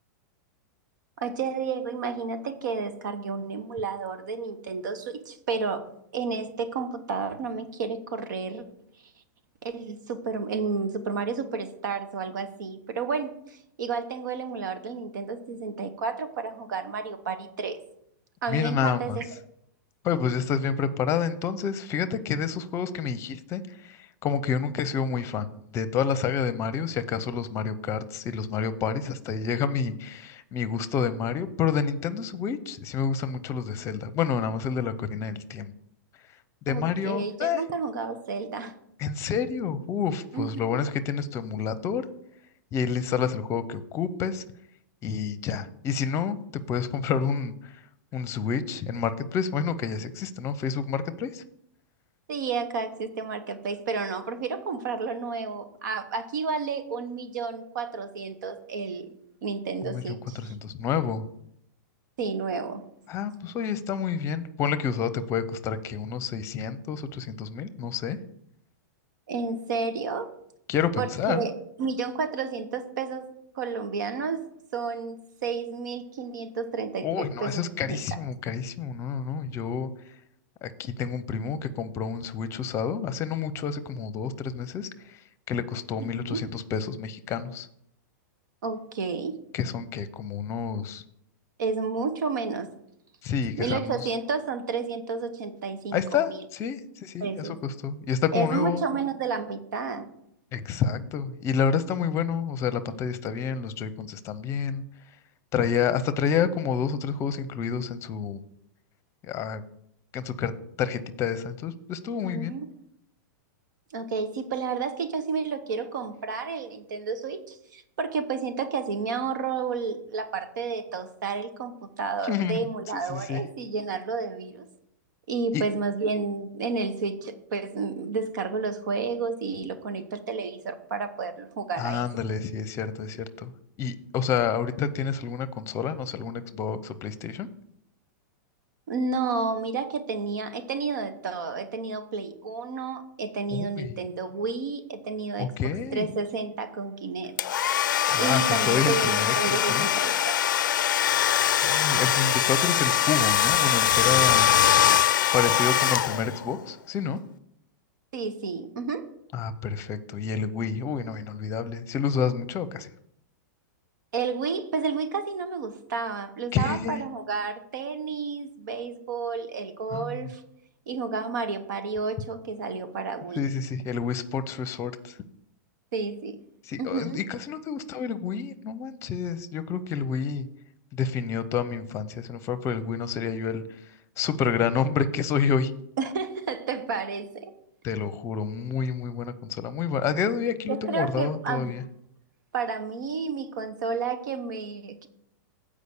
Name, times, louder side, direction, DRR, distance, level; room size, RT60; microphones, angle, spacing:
voice 1, 1.2-5.8 6.1-8.6 9.6-17.8 18.4-19.2 36.7-38.7 40.3-40.8 52.3-59.1 59.4-60.6 62.2-62.8 69.3-70.3 71.0-71.5 71.8-73.3 73.5-74.4 74.7-78.0 86.0-86.4 88.6-89.4 91.6-92.7 93.6-96.0 96.3-96.4 97.2-97.6 98.3-100.1 112.2-112.7 113.9-124.6 125.3-132.1 138.9-145.5 145.9-147.3 148.2-150.4 158.1-159.1 164.1-170.4 170.9-173.4 175.9-176.4 176.8-177.2 186.0-187.5 190.7-191.7 192.5-195.1, right 5 dB, 75° right, 10 dB, 1.1 m, -31 dB
voice 2, 18.5-19.2 20.0-35.7 36.7-37.6 39.0-42.1 42.7-44.4 45.0-47.8 48.1-51.4 59.8-61.2 63.1-68.2 70.7-71.5 77.0-80.2 80.6-85.2 85.5-87.7 89.5-91.0 93.2-94.1 95.9-98.8 100.5-104.8 105.5-108.4 109.3-109.6 110.1-110.5 110.8-112.5 122.2-122.6 122.9-123.4 125.5-125.6 131.8-133.5 133.8-137.5 143.5-144.0 145.4-146.1 148.1-149.3 149.7-149.9 151.6-154.5 155.3-157.2 159.3-162.9 166.5-167.0 169.9-170.3 173.4-175.2 176.6-180.5 180.9-185.7 187.8-191.8, left 7 dB, 30° left, 13 dB, 0.7 m, -29 dB
Domestic sounds home sounds, 147.4-156.5, left 11 dB, 85° left, 0.4 m, -22 dB
8.0 x 5.0 x 7.1 m, 0.73 s
hypercardioid pair, 135°, 10 cm